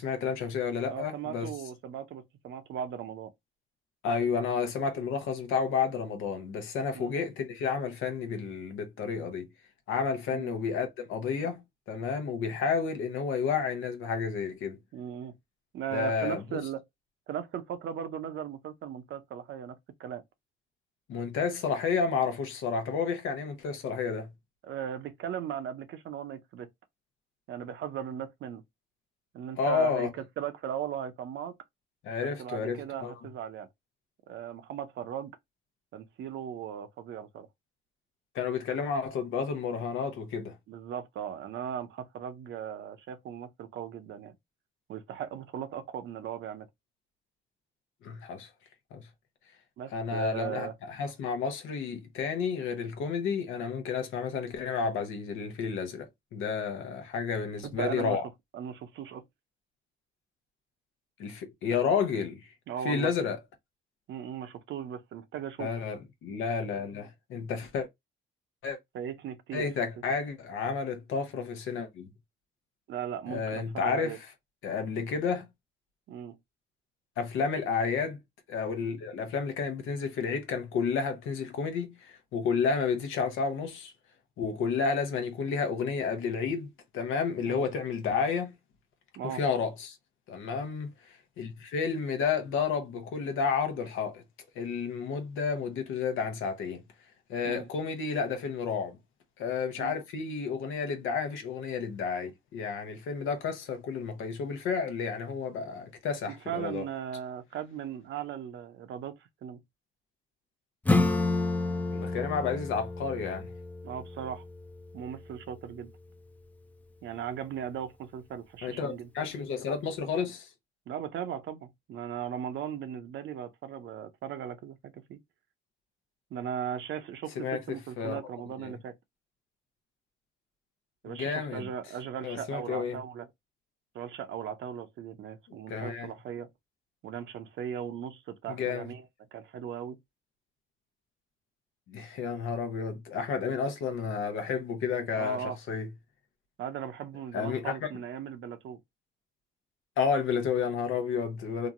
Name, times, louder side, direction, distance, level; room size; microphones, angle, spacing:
voice 1, 0.0-1.5 4.0-9.5 9.9-14.8 15.9-16.6 21.1-24.3 29.6-30.1 32.0-33.1 38.3-40.6 48.0-48.5 48.9-49.1 49.9-58.3 61.2-62.4 62.8-63.4 65.6-67.9 68.6-68.8 69.5-72.1 73.3-74.3 74.6-75.5 77.2-78.2 78.5-83.9 84.4-88.5 89.2-90.0 90.3-94.2 94.5-96.8 97.3-99.0 99.4-106.8 111.9-113.5 118.6-120.5 127.4-128.2 128.6-128.7 131.1-131.7 132.2-133.0 135.7-136.1 138.5-138.9 141.9-145.9 147.3-147.9 150.0-151.7, left 5 dB, 85° left, 0.8 m, -31 dB
voice 2, 0.9-3.3 6.9-7.1 10.3-10.5 14.9-15.3 15.7-16.8 17.3-20.2 24.6-26.7 27.5-28.6 29.3-31.5 32.2-33.7 34.3-35.4 35.9-37.5 40.7-44.3 44.9-46.7 49.8-50.8 57.6-58.2 58.5-59.2 62.7-63.1 64.1-65.8 68.9-69.7 72.9-74.2 76.1-76.4 87.4-87.7 89.1-89.4 97.4-97.7 99.8-99.9 106.5-109.6 113.8-114.5 114.9-115.9 117.0-119.1 120.9-125.2 126.3-128.9 131.0-133.3 133.9-136.5 137.0-139.0 139.3-140.0 145.1-145.6 146.6-148.8, right 9 dB, 70° right, 0.6 m, -38 dB
Acoustic guitar / Strum, 110.9-116.1, left 2 dB, 10° left, 0.4 m, -31 dB
2.9 x 2.5 x 2.4 m
cardioid pair, 90°, 20 cm